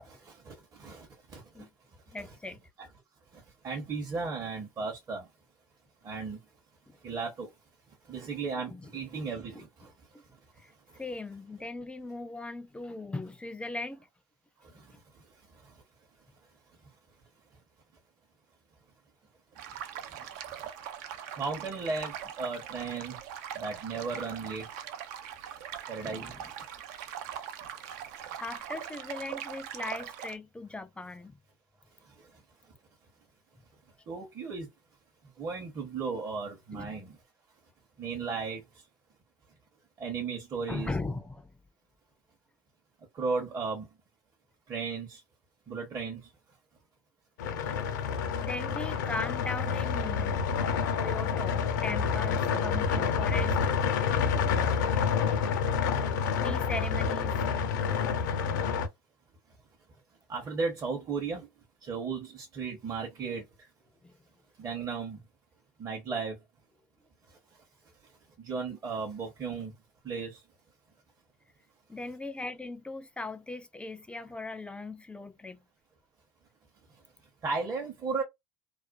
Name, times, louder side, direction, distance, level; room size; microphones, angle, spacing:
voice 1, 0.0-1.7 3.3-5.3 6.0-6.4 7.0-7.5 8.1-9.9 10.9-11.0 14.6-15.7 19.7-20.7 21.4-23.2 23.5-24.7 25.9-26.7 27.7-28.4 32.0-32.4 34.1-34.7 35.4-37.2 38.0-38.8 40.0-40.9 43.1-43.9 44.7-45.2 45.7-46.3 54.6-54.7 60.3-61.5 61.8-63.7 64.6-65.2 65.8-66.4 67.3-67.4 68.4-69.7 70.0-70.4 77.4-78.2, right 4 dB, 35° right, 0.8 m, -36 dB
voice 2, 2.1-2.6 6.9-7.0 8.7-8.9 9.5-9.6 10.1-10.2 10.6-14.1 26.0-26.5 28.4-31.4 36.7-37.0 40.7-41.6 47.6-47.8 48.4-50.4 51.0-53.6 54.4-55.5 56.4-57.4 64.0-64.2 71.9-75.6, left 2 dB, 10° left, 0.3 m, -39 dB
sound 1, 19.6-30.4, right 9 dB, 75° right, 0.5 m, -41 dB
sound 2, 47.4-58.9, left 6 dB, 85° left, 0.5 m, -28 dB
2.4 x 2.2 x 2.3 m
supercardioid pair, 95°, 10 cm